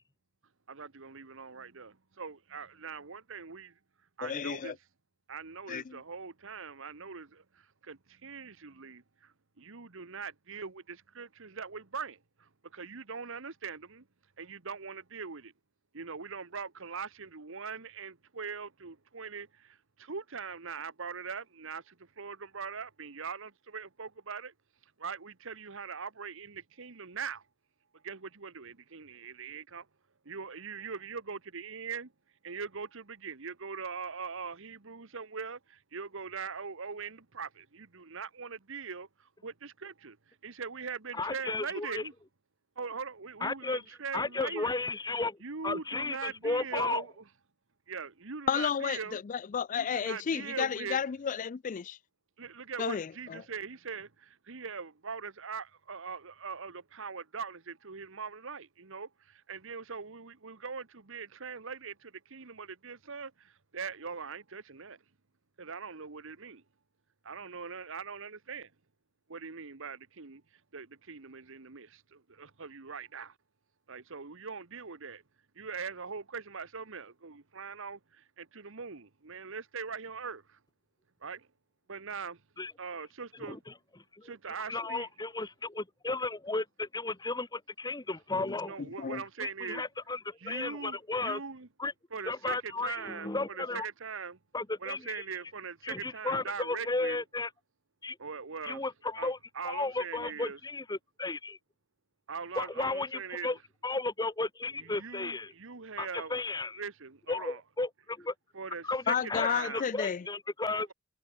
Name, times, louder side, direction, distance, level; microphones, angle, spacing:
voice 1, 0.7-3.7 4.2-4.8 5.3-14.0 14.4-15.5 15.9-24.5 25.0-27.4 28.0-29.9 30.2-32.1 32.4-42.1 42.8-44.7 45.4-47.2 47.9-49.2 49.7-51.0 52.4-65.0 65.6-66.6 67.2-68.7 69.3-70.4 70.7-73.3 73.9-75.2 75.5-80.6 81.2-81.5 81.9-82.4 82.8-83.6 84.2-85.1 88.6-89.9 90.4-91.7 92.1-94.4 94.8-97.2 98.2-98.8 99.2-100.6 102.3-103.5 104.7-107.6 108.5-109.2 109.4-109.9, right 5 dB, 65° right, 1.3 m, -41 dB
voice 2, 4.2-4.7 5.7-6.0 48.5-52.0 52.8-53.4 89.0-89.2 109.1-110.3, left 7 dB, 40° left, 0.4 m, -32 dB
voice 3, 41.2-42.0 43.4-43.8 44.1-45.4 45.6-47.0 82.6-82.7 83.5-83.6 84.1-88.7 89.4-91.4 91.8-91.9 92.3-93.9 94.5-95.2 95.8-97.5 98.0-98.2 98.6-99.4 99.6-101.6 102.6-103.6 103.8-105.5 106.0-106.8 107.3-108.3 108.8-110.9, left 3 dB, 20° left, 1.5 m, -34 dB
head